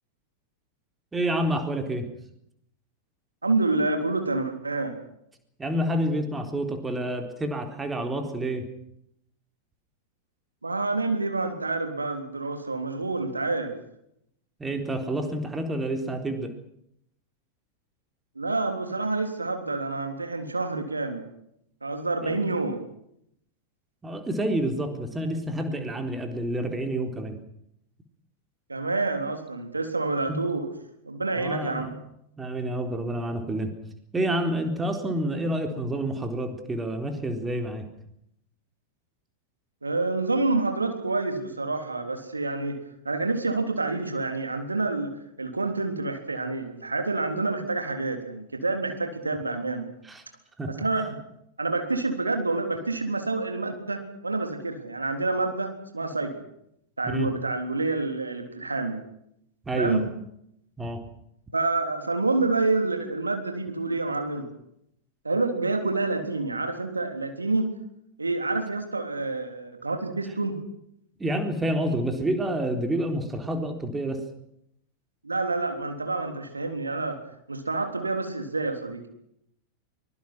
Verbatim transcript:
ايه يا عم، احوالك ايه؟ الحمد لله كله تمام. يا عم محدش بيسمع صوتك ولا بتبعت حاجة على الواتس ليه؟ ما هنعمل ايه بقى؟ انت عارف بقى الدراسة مشغول، انت عارف. ايه انت خلصت امتحانات ولا لسه هتبدأ؟ لا بصراحة لسه هبدأ، انا همتحن شهر كام؟ قصدي أربعين يعني يوم. آه، زيي بالظبط، بس انا لسه هبدأ العملي قبل ال اربعين يوم كمان. كمان اصلا انت لسه ما بدأتوش، ربنا يعينك يا عم. اه. امين يا رب، ربنا معانا كلنا. ايه يا عم، انت اصلا ايه رأيك في نظام المحاضرات كده ماشية ازاي معاك؟ آه، نظام المحاضرات كويس بصراحة، بس يعني انا كان نفسي احطه تعديل شوية. يعني عندنا الكونتنت محتاج، يعني الحاجات اللي عندنا محتاجة حاجات، الكتاب محتاج كتاب بأمانة. اصل انا انا بكتشف بجد والله، بكتشف مساوئ المادة وانا بذاكرها. يعني عندنا مادة اسمها سايكو بتاع الو... مم. بتاع الوليه ال- اللي بتتحامل. تمام. ايوه. اه. ف... فالمهم بقى ايه ال- الماده دي بتقول ايه يا معلم؟ تقريبا جايه كلها لاتيني، عارف انت لاتيني. ايه عارف يا اسطى، آه، قناه سبيس تون. يا عم فاهم قصدك، بس بيبقى ده بيبقى المصطلحات بقى الطبية بس. لا لا لا، ما انت بقى ما انتش فاهمني انا. مصطلحات طبيه بس ازاي يا صديقي؟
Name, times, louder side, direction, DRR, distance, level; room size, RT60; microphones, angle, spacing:
voice 1, 1.1-2.1 5.6-8.6 14.6-16.5 22.2-22.5 24.0-27.4 30.3-30.4 31.4-31.9 32.4-33.7 34.1-37.8 50.0-50.2 50.6-50.8 57.1-57.3 59.7-60.1 60.8-61.0 71.2-74.2, right 1 dB, 15° right, 6 dB, 3.9 m, -28 dB
voice 2, 3.4-5.0 10.6-13.8 18.4-21.2 21.8-22.8 28.7-30.7 31.0-31.9 39.8-42.8 43.1-45.1 45.4-49.9 50.7-51.2 51.6-56.4 57.0-59.0 59.7-60.1 61.5-64.5 65.2-67.7 68.2-70.6 75.2-77.2 77.5-79.1, right 3 dB, 80° right, 6 dB, 3.5 m, -28 dB
24.0 x 22.0 x 6.2 m, 0.74 s
figure-of-eight pair, 90°, 0 cm